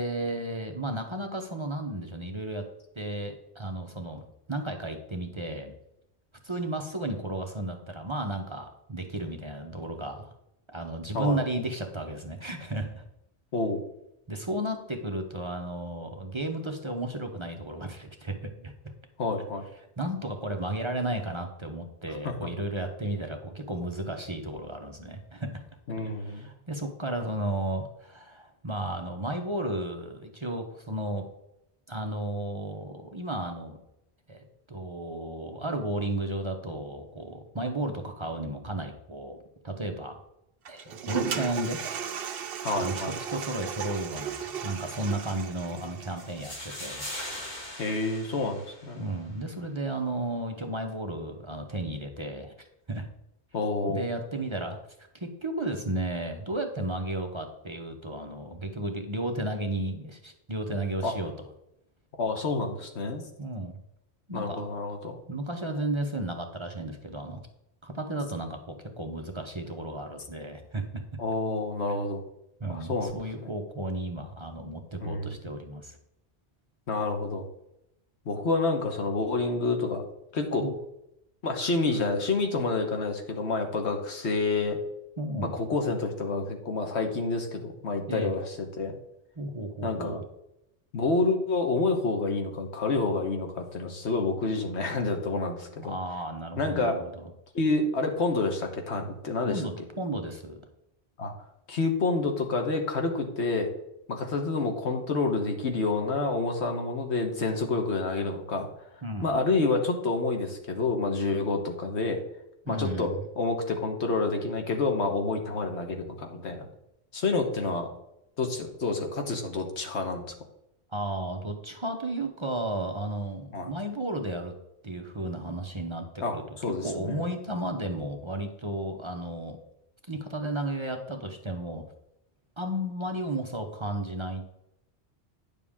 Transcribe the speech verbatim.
で、まあ、なかなかその、なんでしょうね、いろいろやって、あの、その、何回か行ってみて、普通にまっすぐに転がすんだったら、まあなんかできるみたいなところが、あの、自分なりにできちゃったわけですね。おう。で、そうなってくると、あの、ゲームとして面白くないところが出てきてはいはい。なんとかこれ曲げられないかなって思って、こういろいろやってみたら、こう結構難しいところがあるんですね。うん。で、そこからその、まあ、あの、マイボール、一応、その、あの、今、あの、えっと、あるボーリング場だと、こう、マイボールとか買うにもかなりこう、例えば、ご、ろくせんえんで、はい一一はい。揃え揃うような、なんかそんな感じのあのキャンペーンやってて、へえ、そうなんですね。うん。で、それで、あの、一応マイボール、あの、手に入れておで、やってみたら、結局ですね、どうやって曲げようかっていうと、あの、結局、り両手投げに、両手投げをしようと。あ、あ、そうなんですね。うん。ななんるほど、か、なるほど。昔は全然そういうのなかったらしいんですけど、あの、片手だとなんかこう結構難しいところがあるんで、おー、なるほうど。あ、そん、うなんでそういうすね。方向に今、あの、持ってうこうとしてん。おります。なるほど。僕はなんかそのボーリングとか結構、まあ趣味じゃ、趣味とまではいかないですけど、まあやっぱ学生、うまあん。高校生の時とか結構まあ最近ですけど、まあ行ったりはえしてて、え。ほうほうなんかほボールが重い方がいいのか軽い方がいいのかっていうのはすごい僕自身悩んでるところなんですけう。ど、ああ、なるなほんど、なるほか、ど。きゅうあれポンドでしたっけ単位って何でポンド、したっけポンドです。あ、きゅうポンドとかで軽くて、まあ、片手でもコントロールできるような重さのもので全速力で投げるのか、うまあ、あん。るいはちょっと重いですけど、まあ、じゅうごとかで、うまあ、ちょっとん。重くてコントロールはできないけど、まあ、重い球で投げるのかみたいな。そういうのってのは、どっち、どうですか勝地さんどっち派なんですかああ、どっち派というか、あの、はい。マイボールでやるっていう風な話になってくるあ、と、そう結です構重いね。球でも割と、あの、普通に片手投げでやったとしても、あんまり重さを感じないっ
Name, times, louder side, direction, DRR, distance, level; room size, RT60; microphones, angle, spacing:
voice 1, 0.0-2.7 3.0-5.7 6.4-10.3 10.7-13.0 14.3-18.7 20.0-25.6 26.0-31.3 31.9-33.8 34.3-39.4 39.6-40.2 40.7-41.8 42.8-47.1 48.9-52.5 52.9-53.1 53.9-54.8 55.1-61.3 63.4-63.8 64.3-64.6 65.3-67.4 67.8-71.0 72.6-76.0 80.6-80.7 85.2-85.5 88.1-88.3 89.4-90.2 95.8-97.3 99.5-100.6 109.0-109.4 112.6-113.2 120.9-124.5 124.8-126.4 126.8-129.6 130.1-131.8 132.6-134.6, right 1 dB, 30° right, 4 dB, 0.8 m, -33 dB
voice 2, 19.2-19.6 22.2-22.3 25.9-26.5 42.6-43.1 47.8-49.0 53.5-54.1 61.0-61.1 62.2-63.2 64.3-65.2 71.2-72.2 72.7-73.1 73.4-73.5 75.0-75.4 76.9-77.5 78.2-80.0 80.3-80.7 81.4-84.8 85.4-89.0 89.8-90.2 90.9-95.9 96.6-97.0 97.5-99.6 101.2-101.3 101.7-103.7 104.1-108.7 109.2-112.2 112.7-116.7 117.1-117.9 118.4-120.2 123.5-123.7 126.2-127.2, left 3 dB, 80° left, 4 dB, 1.5 m, -28 dB
Toilet flush, 40.7-47.6, right 7 dB, 65° right, 0.8 m, -36 dB
sound 1, 46.2-49.2, left 1 dB, 40° left, 2.0 m, -40 dB
9.9 x 6.8 x 3.6 m, 0.84 s
omnidirectional pair, 1.1 m